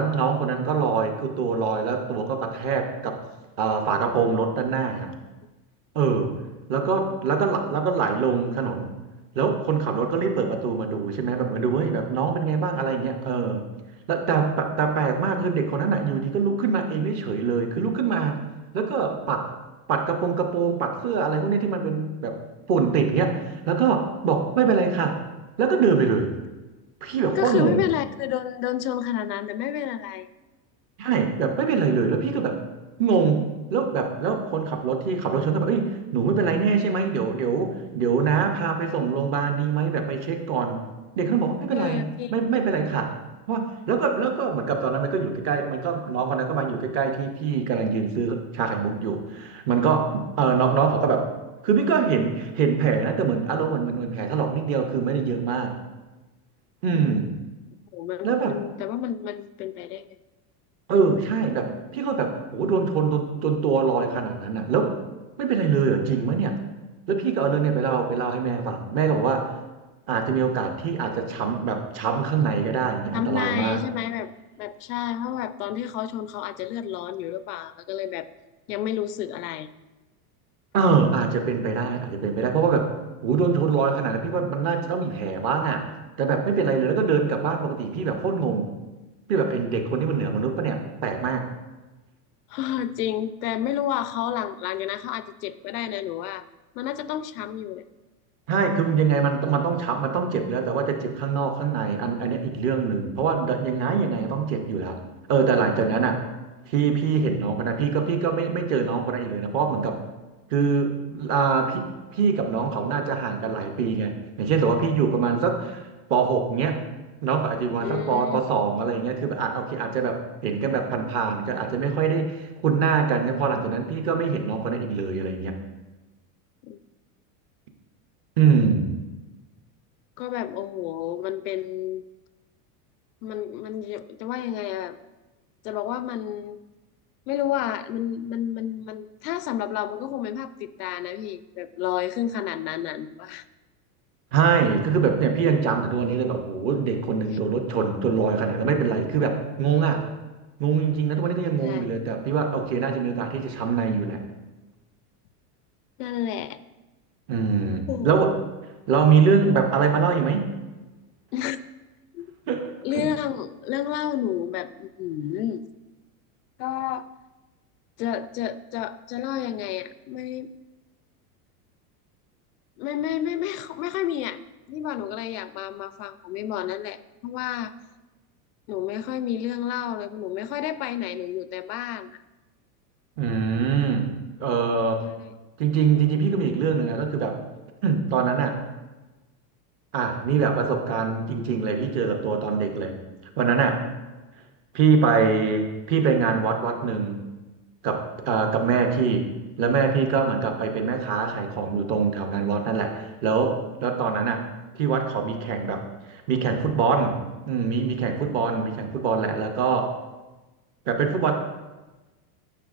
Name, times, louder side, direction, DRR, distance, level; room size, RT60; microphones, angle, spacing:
voice 1, 0.0-3.2 3.6-5.1 5.9-6.3 6.7-8.9 9.4-13.6 14.1-18.4 18.7-19.5 19.9-22.4 22.7-25.2 25.6-26.3 27.0-27.8 31.0-32.6 33.0-40.8 41.2-42.0 42.3-43.2 43.5-51.3 51.6-55.7 56.8-57.3 58.2-58.6 60.9-65.0 65.4-66.6 67.1-69.5 70.1-73.8 80.7-82.9 83.2-85.8 86.2-88.7 89.3-91.5 98.5-105.0 105.3-106.2 106.7-110.0 110.5-116.8 117.2-125.6 128.4-128.9 144.3-150.1 150.6-154.2 157.3-158.3 158.9-160.5 162.5-163.1 183.2-184.1 184.4-185.1 185.6-187.4 187.8-188.6 189.9-193.0 193.4-193.8 194.7-197.2 197.8-199.3 199.6-204.5 204.7-207.1 207.5-210.0 210.9-211.3, right 6 dB, 30° right, 5 dB, 0.5 m, -24 dB
voice 2, 27.3-30.3 41.7-42.3 56.9-57.3 57.9-60.1 73.1-74.3 74.6-78.3 78.7-79.7 92.5-96.4 96.7-97.8 117.8-118.4 126.6-126.8 130.2-132.0 133.2-135.0 135.6-136.6 137.3-143.4 151.6-151.9 156.0-156.6 157.9-158.1 161.3-161.6 162.1-162.3 162.8-165.6 166.6-167.1 168.0-170.5 172.8-174.4 174.7-177.7 178.7-182.1 185.0-185.3, left 11 dB, 80° left, 14 dB, 0.5 m, -30 dB
10.0 x 6.5 x 2.4 m, 1.1 s
supercardioid pair, 160°, 47 cm